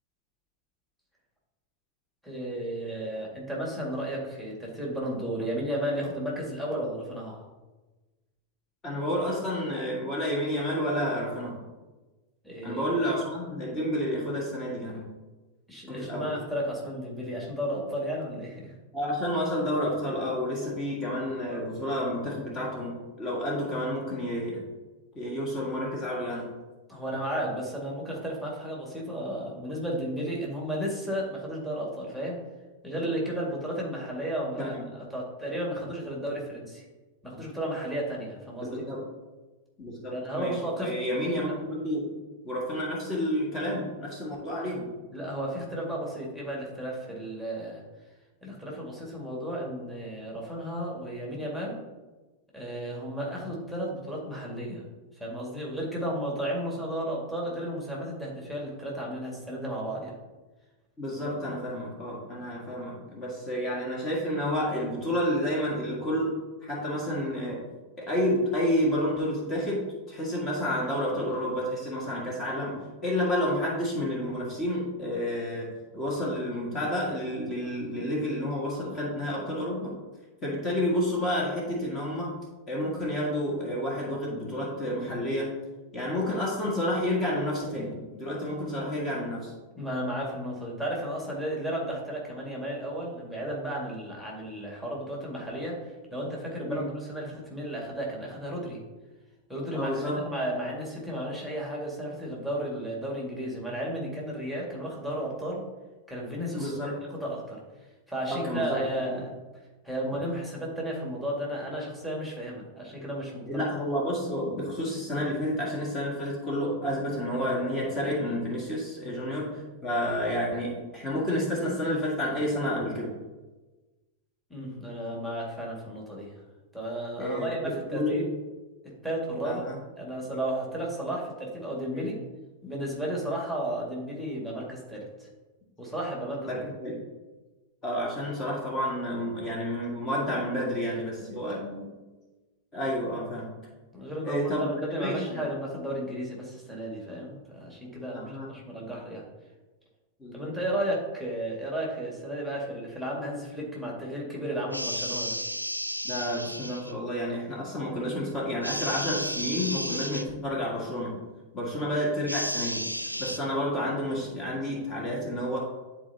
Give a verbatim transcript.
إيه، انت مثلا رايك في ترتيب البالون دور، يمين يامال ياخد المركز الاول ولا رافينها؟ انا بقول اصلا ولا يمين يامال ولا رافينها. انا إيه، بقول عثمان ديمبلي اللي ياخدها السنه دي يعني. إيش يكون في إيش معنى الاول. اختارك عثمان ديمبلي عشان دوري ابطال يعني ولا ايه؟ عشان وصل دوري ابطال اه ولسه في كمان بطوله المنتخب بتاعتهم لو قدوا كمان ممكن ي... يوصل مركز اول يعني. هو انا معاك، بس انا ممكن اختلف معاك في حاجه بسيطه. بالنسبه لديمبلي ان هم لسه ما خدوش دوري ابطال، فاهم؟ غير اللي كده البطولات المحليه فاهم. وما تقريبا ما خدوش غير الدوري الفرنسي، ما خدوش بطوله محليه تانية، فاهم قصدي؟ بالظبط. يعني بالظبط هو ماشي. موقف. يمين يامال برضه ورافينها نفس الكلام نفس الموضوع عليهم. لا، هو في اختلاف بقى بسيط. ايه بقى الاختلاف في ال... الاختلاف البسيط في الموضوع ان رافينها ويمين يامال آه، هم اخذوا الثلاث بطولات محليه، فاهم قصدي؟ وغير كده هم طالعين من نص دوري الابطال، غير المساهمات التهديفيه اللي الثلاثه عاملينها السنه دي مع بعض يعني. بالظبط انا فاهمك اه انا فاهمك بس يعني انا شايف ان هو البطوله اللي دايما الكل حتى مثلا اي اي بالون دور تتاخد تحسب مثلا عن دوري ابطال اوروبا تحسب مثلا عن كاس عالم الا بقى لو محدش من المنافسين آه، وصل للمتاع ده لل- لل- للليفل اللي هو وصل خد نهائي ابطال اوروبا. فبالتالي بيبصوا بقى لحته ان هم آه، ممكن ياخدوا آه، واحد واخد بطولات محليه. يعني ممكن اصلا صلاح يرجع للمنافسه تاني دلوقتي ممكن صلاح يرجع للمنافسه. ما انا معاك في النقطه دي. انت عارف انا اصلا ليه ليه رجحت لك كمان يامال الاول بعيدا بقى عن ال... عن الحوارات البطولات المحليه؟ لو انت فاكر البالون دور السنه اللي فاتت مين اللي اخدها؟ كان اخدها رودري. رودري اه مع ان بالظبط. مع, مع ان السيتي ما عملش اي حاجه السنه اللي فاتت غير دوري الدوري الانجليزي، مع العلم ان كان الريال كان واخد دوري ابطال، كان فينيسيوس السنه دي بالظبط ياخدها اكتر. اه فعشان كان كده بالظبط. هي هي هم لهم حسابات تانية في الموضوع ده، انا انا شخصيا مش فاهمها، عشان كده مش لا مقتنع. هو بص هو بخصوص السنه اللي فاتت عشان السنه اللي فاتت كله اثبت ان هو ان هي اتسرقت من فينيسيوس جونيور. فيعني احنا ممكن نستثنى السنه اللي فاتت عن اي سنه قبل كده. امم انا معاك فعلا في النقطه دي. طب انا آه، رايي بقى في الترتيب قول. التالت والرابع. آه، انا أصل لو هحط لك صلاح في الترتيب او ديمبلي، بالنسبه لي صراحه ديمبلي يبقى مركز تالت، وصلاح يبقى مركز رابع. مركز تاني. آه، عشان صلاح طبعا آه، يعني مودع من بدري يعني بس هو ايوه اه فاهم. غير ان هو آه، طب من بدري ما عملش حاجه ماشي. غير مثلا الدوري الانجليزي بس السنه دي، فاهم؟ فعشان كده مش آه، مش مرجح له يعني. طب انت بالظبط. ايه رايك ايه رايك السنه دي بقى في ال- في العام هانز فليك مع التغيير الكبير اللي عمله في برشلونه ده؟ ده بسم الله ما شاء الله يعني احنا اصلا ما كناش بنتفرج يعني اخر عشر سنين ما كناش بنتفرج على برشلونه. برشلونه بدات ترجع السنه دي. بس انا برضو عندي مش عندي تعليقات ان هو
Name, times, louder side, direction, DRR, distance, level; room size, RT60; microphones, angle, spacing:
voice 1, 2.2-7.4 12.4-13.1 15.7-18.7 26.9-32.4 32.8-36.8 37.2-38.8 40.1-40.9 45.1-47.8 48.4-51.8 52.5-54.8 55.2-60.2 89.7-98.8 99.5-105.7 106.1-107.6 108.1-109.4 109.8-113.7 119.0-119.2 124.5-126.3 126.7-128.2 128.8-129.7 130.0-132.2 132.6-135.3 135.8-136.6 143.9-149.3 150.3-155.4, right 1 dB, 5° left, -3 dB, 1.9 m, -33 dB
voice 2, 8.8-11.6 12.6-15.1 15.9-16.3 18.9-24.6 25.2-26.5 34.6-34.8 38.6-39.0 39.8-42.1 42.4-44.9 61.0-66.4 66.6-67.6 68.0-79.9 80.4-82.3 82.7-85.6 85.9-89.5 96.6-96.9 99.7-100.2 106.5-107.0 108.3-109.2 113.5-123.1 127.2-128.2 129.4-129.8 131.9-132.1 136.4-137.0 137.8-141.9 142.7-143.5 144.2-145.4 148.1-148.5 150.2-150.5 156.0-161.2 161.5-165.6, equal, 25° left, -4 dB, 1.8 m, -30 dB
sound 1, 154.7-156.9 158.6-160.3 162.3-163.4, equal, 90° right, 0.4 m, -32 dB
11.0 x 4.4 x 2.8 m, 1.2 s
figure-of-eight pair, 90°, 0 cm